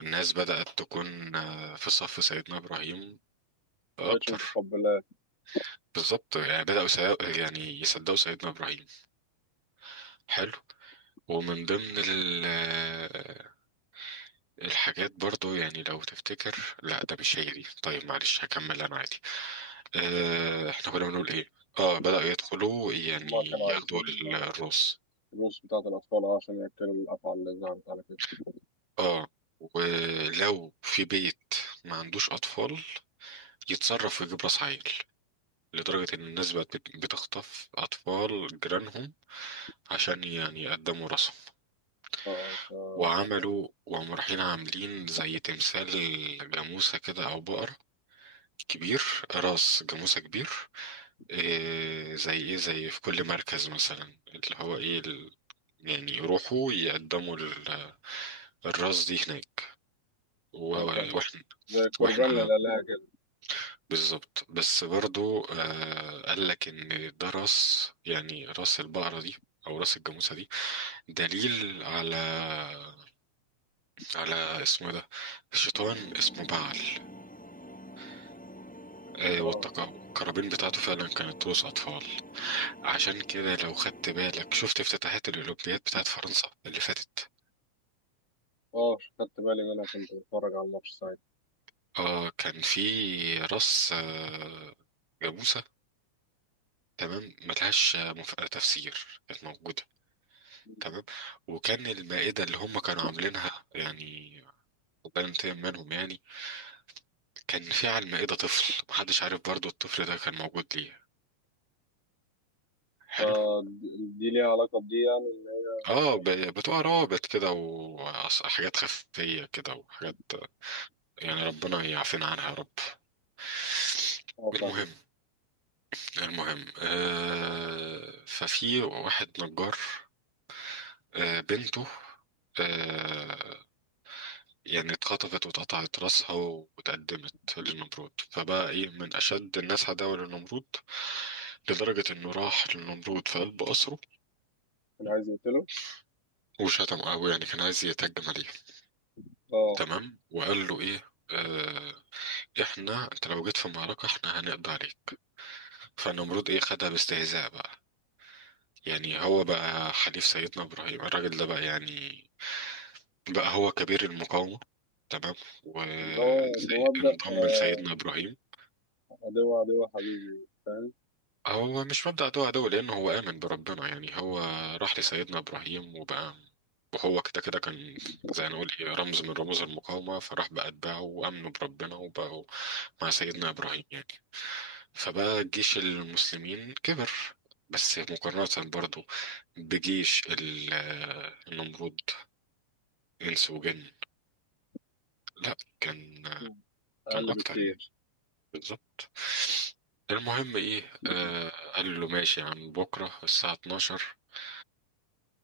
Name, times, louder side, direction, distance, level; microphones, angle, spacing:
voice 1, 0.0-3.2 4.0-4.5 5.5-9.0 9.8-11.0 11.3-13.5 13.9-14.3 14.6-21.5 21.7-25.0 28.2-28.4 29.0-29.3 29.7-35.0 35.7-41.5 42.1-42.7 43.0-47.8 48.2-48.4 48.7-55.3 55.8-59.7 60.5-61.4 61.7-62.5 63.5-69.4 69.6-73.1 74.0-77.0 78.0-78.3 79.1-87.3 89.8-90.0 91.9-94.7 95.2-95.6 97.0-99.7 100.4-104.4 105.2-106.8 107.5-111.0 113.1-113.3 115.8-120.9 121.2-123.0 123.4-124.2 124.5-124.9 125.9-130.1 130.5-132.2 132.5-133.6 134.1-140.6 140.9-144.0 145.7-146.0 146.6-148.8 149.8-157.8 158.2-158.5 158.8-164.6 165.1-168.3 170.0-170.2 171.4-176.4 176.9-187.3 187.7-192.2 193.2-193.9 195.4-195.5 195.8-196.5 197.1-197.7 198.5-199.7 200.1-204.6, right 4 dB, 50° right, 4.0 m, -32 dB
voice 2, 4.1-5.0 5.5-5.6 23.2-24.4 25.3-28.0 42.3-43.1 60.7-61.2 61.7-63.1 79.4-79.6 88.7-91.2 100.7-100.8 113.2-115.9 124.4-124.8 137.6-137.7 145.0-145.7 149.2-149.3 149.5-149.8 166.0-167.8 169.2-170.9 178.2-178.3 196.4-196.5 197.1-197.7 201.0-201.1, left 1 dB, 20° left, 4.5 m, -30 dB
sound 1, 75.7-84.7, equal, ahead, 5.5 m, -47 dB
omnidirectional pair, 3.5 m